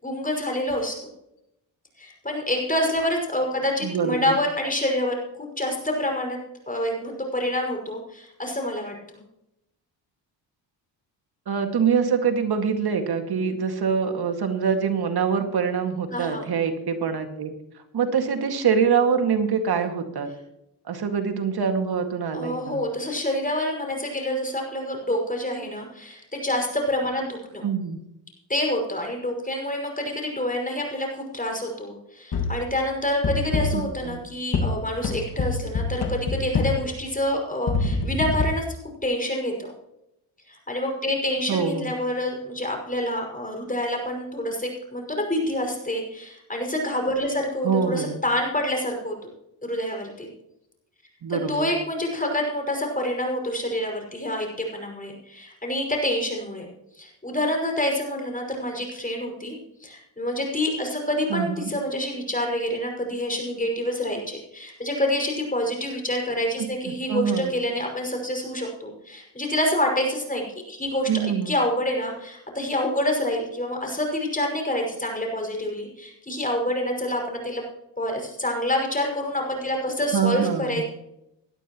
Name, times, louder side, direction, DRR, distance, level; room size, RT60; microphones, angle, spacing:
voice 1, 0.0-1.1 2.0-6.4 6.7-9.2 16.1-16.5 22.3-27.6 28.5-38.7 39.0-39.7 40.5-49.1 49.6-50.3 51.3-56.7 56.9-77.6 78.0-80.8, left 1 dB, 15° left, 1 dB, 5.8 m, -27 dB
voice 2, 3.8-4.4 11.5-17.5 17.9-20.3 20.9-22.8 27.6-28.0 33.7-34.2 41.5-41.9 47.6-48.2 51.2-51.7 61.3-61.7 66.9-67.5 71.1-71.5 80.1-80.8, right 6 dB, 55° right, 6 dB, 2.2 m, -24 dB
sound 1, 32.3-32.7 33.2-33.9 34.5-37.0 37.7-38.5, left 4 dB, 55° left, 2.0 m, -25 dB
18.5 x 11.5 x 3.1 m, 0.84 s
supercardioid pair, 70°, 46 cm